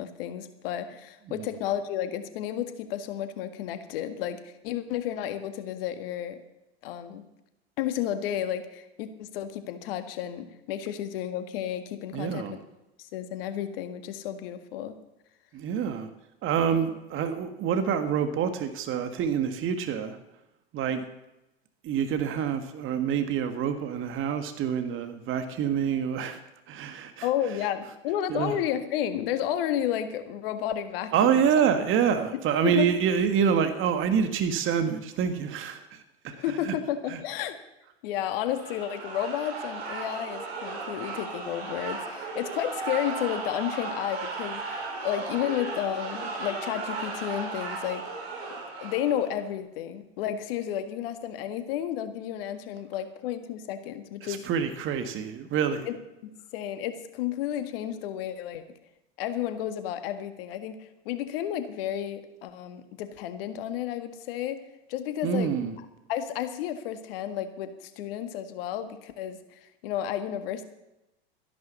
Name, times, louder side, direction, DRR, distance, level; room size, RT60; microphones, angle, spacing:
voice 1, 0.0-6.4 6.8-7.2 7.8-12.6 13.0-14.9 27.2-31.5 32.6-32.9 36.3-37.6 38.0-48.0 48.8-54.4 55.9-56.0 56.2-58.6 59.2-64.6 64.9-65.5 66.1-70.6, left 10 dB, 60° left, 9 dB, 1.9 m, -32 dB
voice 2, 12.1-12.6 15.5-16.1 16.4-20.2 20.7-21.0 21.8-26.4 26.7-27.3 28.3-28.6 31.1-36.7 37.1-37.2 54.2-55.9 65.2-65.7, right 7 dB, 40° right, 9 dB, 1.7 m, -27 dB
sound 1, 38.4-49.4, right 4 dB, 75° right, 3.9 m, -36 dB
14.0 x 11.0 x 7.0 m, 0.93 s
hypercardioid pair, 90°, 32 cm